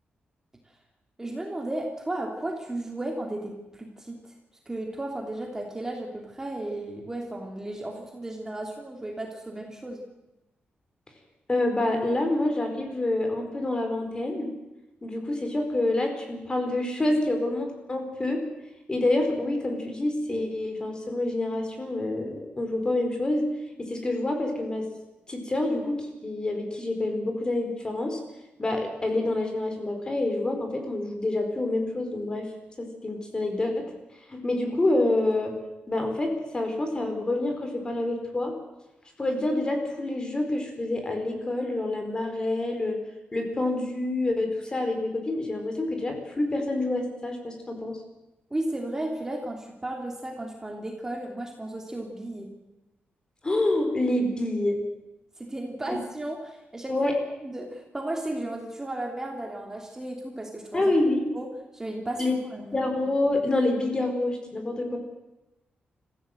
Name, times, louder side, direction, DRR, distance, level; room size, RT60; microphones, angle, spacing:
voice 1, 1.2-4.3 4.7-10.0 48.5-52.5 55.4-57.1 57.4-60.9 61.3-62.9, right 1 dB, 15° right, 1 dB, 2.8 m, -34 dB
voice 2, 11.5-14.5 15.0-18.4 18.9-23.5 23.8-24.8 25.3-28.2 28.6-32.5 32.8-33.9 34.3-35.5 35.9-38.5 39.2-43.0 43.3-48.0 53.4-54.8 55.9-56.0 56.9-57.1 60.7-61.2 62.2-62.3 62.7-65.0, left 2 dB, 25° left, 4 dB, 4.4 m, -27 dB
25.5 x 15.0 x 7.8 m, 1.0 s
wide cardioid pair, 135°, 4 cm